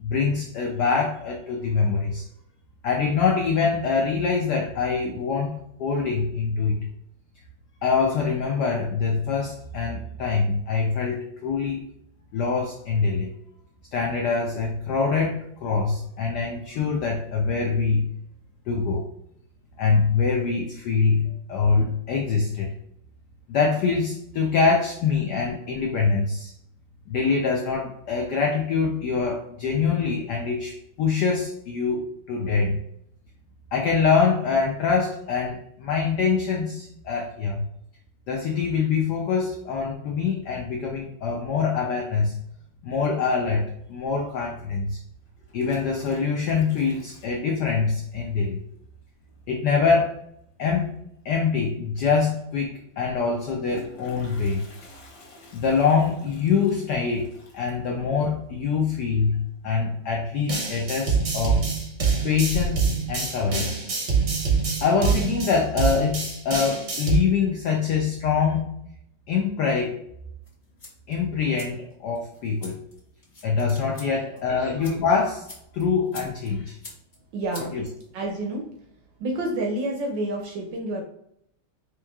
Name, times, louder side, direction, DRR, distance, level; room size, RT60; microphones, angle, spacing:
voice 1, 0.0-2.2 2.8-6.9 7.8-11.8 12.3-13.3 13.9-18.0 18.7-19.0 19.8-22.7 23.5-26.5 27.1-32.0 32.3-32.8 33.7-37.6 38.3-42.4 42.8-45.0 45.5-48.6 49.5-50.1 50.6-50.9 51.2-54.6 55.5-61.6 62.2-63.9 64.8-68.7 69.3-70.0 71.1-72.8 73.4-75.5 75.7-76.7 77.6-77.8, left 5 dB, 85° left, 0 dB, 0.9 m, -24 dB
Toilet flush, 44.0-44.1 45.2-48.1 48.3-48.4 48.7-48.8 49.1-49.5 51.2-51.3 51.6-51.7 53.3-60.0 60.3-60.7 61.1-61.7 62.1-63.1, equal, 65° left, 1.4 m, -42 dB
sound 1, 60.5-67.2, right 5 dB, 55° right, 0.6 m, -25 dB
sound 2, 70.4-78.4, left 2 dB, 30° left, 1.2 m, -48 dB
voice 2, 74.0-74.6 77.3-77.8 78.1-78.8 79.2-81.0, right 1 dB, 75° right, 2 dB, 1.1 m, -29 dB
4.4 x 3.0 x 2.3 m, 0.73 s
omnidirectional pair, 2.3 m